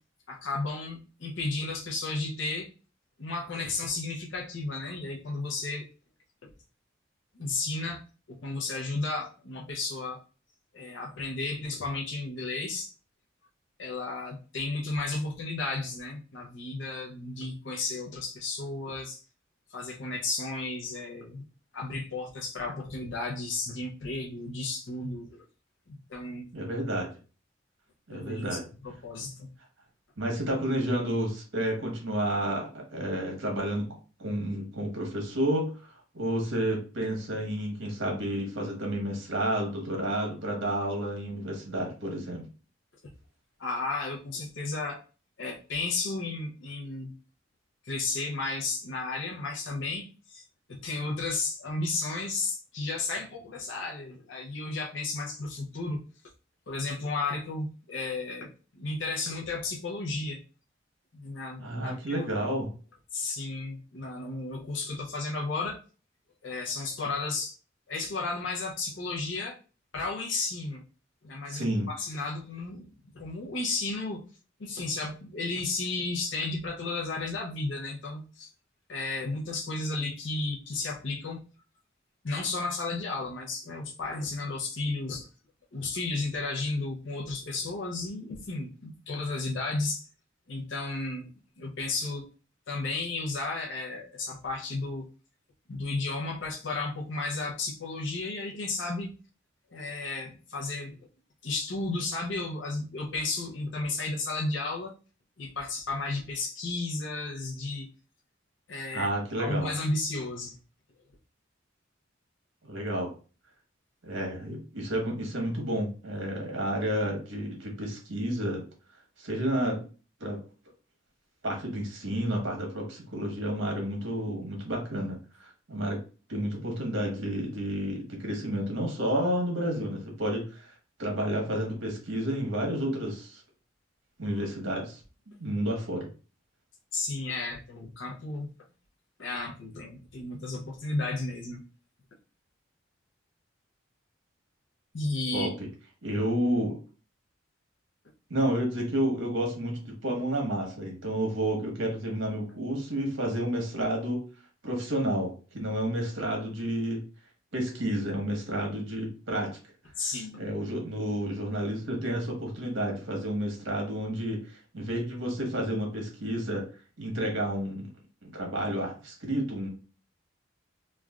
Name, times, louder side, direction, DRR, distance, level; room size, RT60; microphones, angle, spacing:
voice 1, 0.3-2.7 3.2-5.9 6.4-6.5 7.3-8.0 8.3-10.2 10.7-12.9 13.8-19.2 19.7-21.5 21.7-25.4 25.9-26.5 28.1-29.5 43.6-45.0 45.4-47.1 47.9-56.0 56.7-60.4 61.1-62.3 63.1-65.8 66.4-67.6 67.9-69.6 69.9-70.8 71.2-72.9 73.1-74.2 74.6-78.5 78.9-81.4 82.2-85.3 85.7-90.1 90.5-91.3 91.6-92.3 92.7-95.1 95.7-99.1 99.7-101.0 101.4-104.9 105.4-107.9 108.7-109.1 109.4-110.5 136.9-138.5 139.2-141.6 144.9-145.5 160.0-160.4, left 3 dB, 75° left, 1 dB, 0.7 m, -33 dB
voice 2, 26.5-27.1 28.1-28.6 30.2-33.9 34.2-35.8 36.1-42.5 61.6-62.7 71.5-71.9 108.9-109.7 112.6-113.1 114.1-118.6 119.2-119.8 120.2-120.4 121.4-126.0 126.3-130.7 131.0-133.4 134.2-135.0 135.3-136.1 145.3-145.5 146.0-146.8 148.3-154.2 154.6-157.0 157.5-159.5 160.4-166.6 167.0-167.9 168.2-169.7, right 1 dB, 85° right, 1 dB, 1.2 m, -30 dB
3.1 x 2.4 x 2.4 m, 0.35 s
head